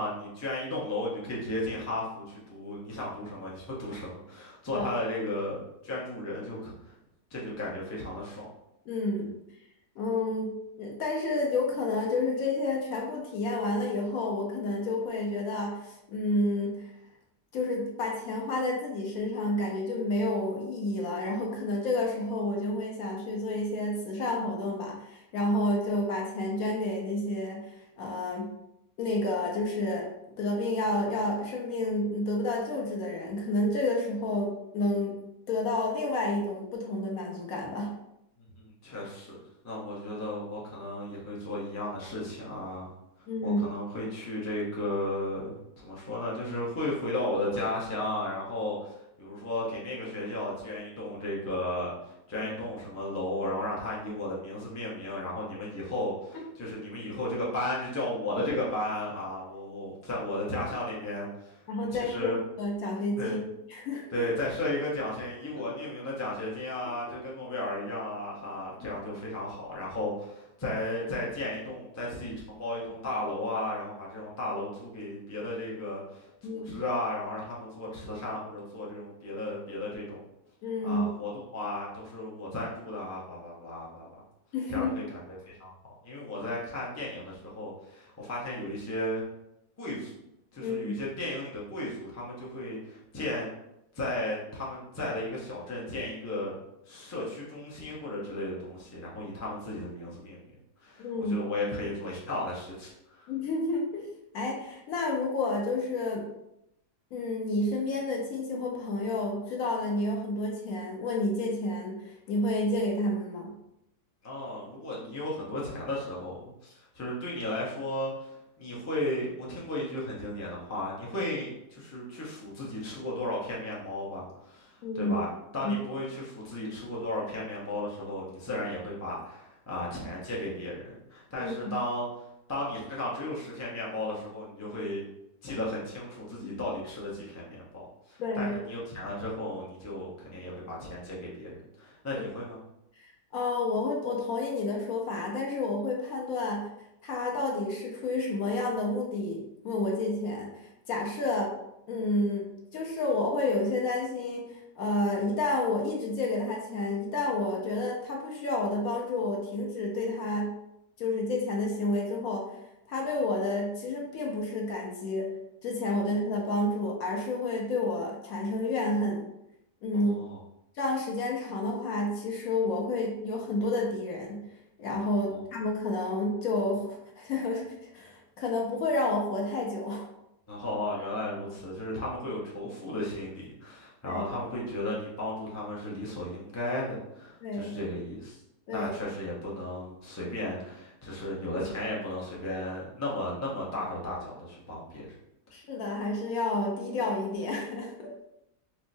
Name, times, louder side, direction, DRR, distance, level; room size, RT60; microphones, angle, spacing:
voice 1, 0.0-6.9 7.3-8.5 38.6-39.4 39.6-42.9 43.4-45.6 45.8-61.6 62.0-62.4 63.2-63.4 64.1-80.2 80.8-84.1 84.7-85.7 86.0-89.2 89.8-90.2 90.5-93.5 93.9-96.5 96.9-100.4 100.8-103.3 114.2-125.3 125.5-132.1 132.5-135.0 135.4-137.6 138.1-141.5 141.8-142.6 169.9-170.4 175.3-175.4 180.5-188.4 188.7-195.2, left 1 dB, 25° left, -5 dB, 0.3 m, -35 dB
voice 2, 8.9-9.3 10.0-10.5 10.8-16.9 17.5-28.5 29.0-30.1 30.4-35.2 35.5-37.9 43.3-43.6 52.4-52.5 61.7-63.4 63.7-64.3 65.6-65.7 76.4-76.7 80.6-81.0 84.5-84.9 90.6-91.0 101.0-101.4 103.3-104.1 104.3-106.3 107.1-112.0 112.3-113.5 124.8-125.2 125.6-125.7 131.4-131.8 138.2-138.5 142.2-142.3 143.0-146.7 147.0-151.5 151.9-160.5 161.0-162.5 162.9-165.3 165.6-169.2 169.8-170.2 170.8-174.4 174.8-180.1 184.0-184.2 187.4-187.8 188.7-188.9 195.5-198.1, left 2 dB, 70° left, 0 dB, 1.0 m, -30 dB
4.4 x 2.0 x 2.6 m, 0.84 s
omnidirectional pair, 1.7 m